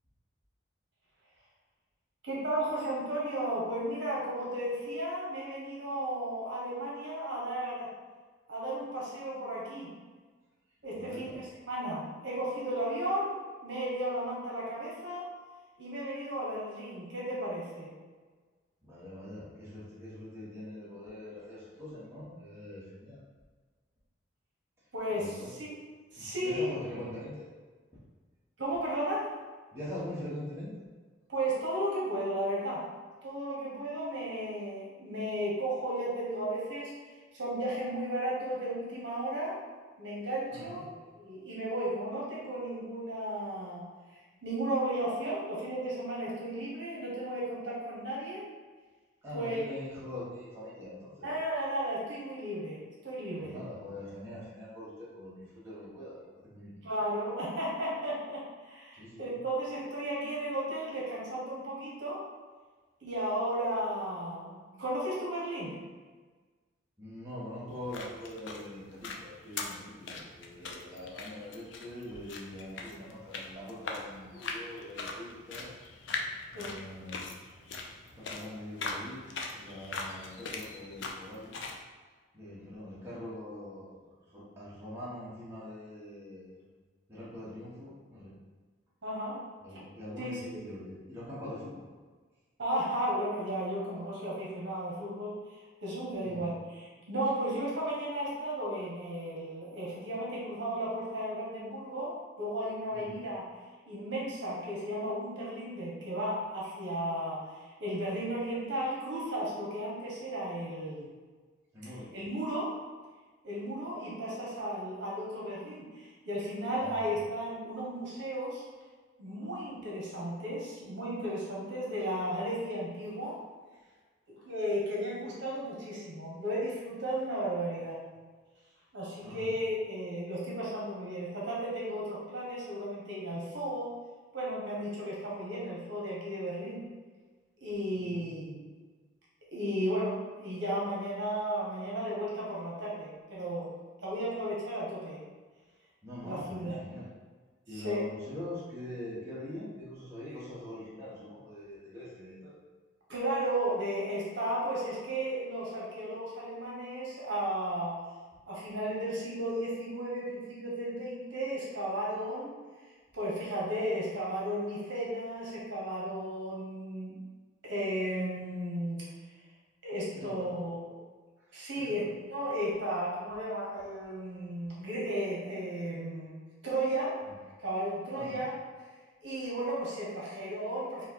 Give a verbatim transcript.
¿Qué tal, José Antonio? Pues mira, como te decía, me he venido a Alemania a dar, a dar un paseo por aquí este fin de Bueno, semana. He cogido el avión, me he liado la manta a la cabeza y me he venido a Berlín. ¿Qué te parece? vaya, vaya, qué suerte, qué suerte tienes de poder hacer esas cosas, ¿no? Es genial. Pues Pues entonces, sí, ¿viajas sí. muy frecuentemente? ¿Cómo, perdona? ¿Viajas muy frecuentemente? Pues todo lo que puedo, la verdad. Todo lo que puedo me, me cojo, ya te digo, a veces son viajes muy baratos de última hora, me engancho Ajá. y, y me voy. Como no tengo ninguna, ninguna obligación, los fines de semana estoy libre, no tengo que contar con nadie, Ah, no pues tienes ni hijos ni familia, entonces. nada, nada, estoy muy libre, estoy Pues libre. nada, pues genial, genial por usted, pues disfrute lo que pueda, me parece muy bien. Claro. Sí, sí, sí. Entonces estoy aquí en el hotel descansando un poquito y ahora... ¿Conoces tú Berlín? No, conozco las torres Katysia, así en típico, eh, la Alemania del Este, eh, aquí conozco la Puerta de Brandenburgo, la República, Eh, eh, Plaza Grande de Berlín, la Torre esta del Chocolate, de, perdón, el carro ro- al romano encima de, del Arco de Triunfo, no sé, Ajá. y, algu- y algunos Sí, sí. edificios de, y los campos de fútbol. Ajá, bueno, ya yo como no soy aficionado al fútbol, eso me da Ujú. igual. No, pues yo esta mañana he estado en el, efectivamente he cruzado la puerta de Brandenburgo, luego hay una Ujú. avenida inmensa que se llama Unterlinde, que va hacia el Berlín Oriental, cruzas lo que antes era el, El muro. el muro, el muro y pasas al, al otro Berlín. Y al final ahí Ujú. están unos museos muy interesantes, muy interesantes de la Grecia antigua, que, que me han gustado muchísimo. Lo he disfrutado una barbaridad. Así Ajá. que eh, lo estoy pasando muy bien. Esta tarde tengo otros planes, seguramente ir al zoo. Bueno, me han dicho que está muy bien el zoo de aquí de Berlín. Ujú. Y, y bueno, y ya mañana, mañana de vuelta por la tarde. Pero la voy a aprovechar a tope, No, la no, genial, ciudad. genial. ¿Y en Sí. los museos qué, qué había? ¿Qué cosas había? Cosas originales, supongo, de, de Grecia y tal. Claro, de, está, pues es que los arqueólogos alemanes a, a finales del siglo diecinueve, principios del veinte, excavaron, pues fíjate, excavaron Micenas, excavaron em, Éfeso. esto, sí, es- Éfeso. no, esta, ¿cómo se llama? Em, Gre- eh, em, Troya, excavaron Ajá. Troya, y bueno, pues se trajeron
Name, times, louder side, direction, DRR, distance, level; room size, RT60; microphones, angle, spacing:
voice 1, 2.2-7.9 8.5-9.9 10.8-15.3 15.8-17.9 24.9-25.7 26.1-26.7 28.6-29.3 31.3-32.9 33.2-36.9 37.3-39.6 40.0-40.9 41.2-43.8 44.4-48.5 49.3-49.6 51.2-53.6 56.8-62.2 63.0-65.8 76.5-76.7 89.0-89.4 89.7-89.9 90.2-90.7 92.6-95.3 95.8-103.5 103.9-107.5 107.8-111.1 112.1-112.8 113.4-118.6 119.2-123.4 124.4-128.0 128.9-133.9 134.3-136.8 137.6-138.7 139.5-143.7 144.0-145.2 146.2-146.7 147.7-148.0 153.1-158.0 158.5-162.5 163.1-167.1 167.6-169.0 169.8-171.0 171.5-176.3 176.6-177.3 177.6-178.5 179.2-181.1, right 1 dB, 60° right, -5 dB, 1.2 m, -34 dB
voice 2, 10.9-11.4 18.8-23.2 25.1-25.5 26.2-27.5 29.7-30.8 40.5-40.8 49.2-51.3 53.4-56.8 59.0-59.4 67.0-75.7 76.5-77.3 78.1-81.5 82.3-86.8 87.1-88.3 89.6-91.9 96.2-96.5 102.9-103.2 111.7-112.1 116.8-117.1 129.2-129.5 137.9-138.3 146.0-147.1 147.7-152.5 170.1-170.5 171.4-172.1 178.1-178.4, left 1 dB, 15° right, -9 dB, 1.1 m, -43 dB
sound 1, 67.7-81.8, left 3 dB, 65° left, 0.5 m, -41 dB
4.5 x 2.3 x 4.5 m, 1.4 s
head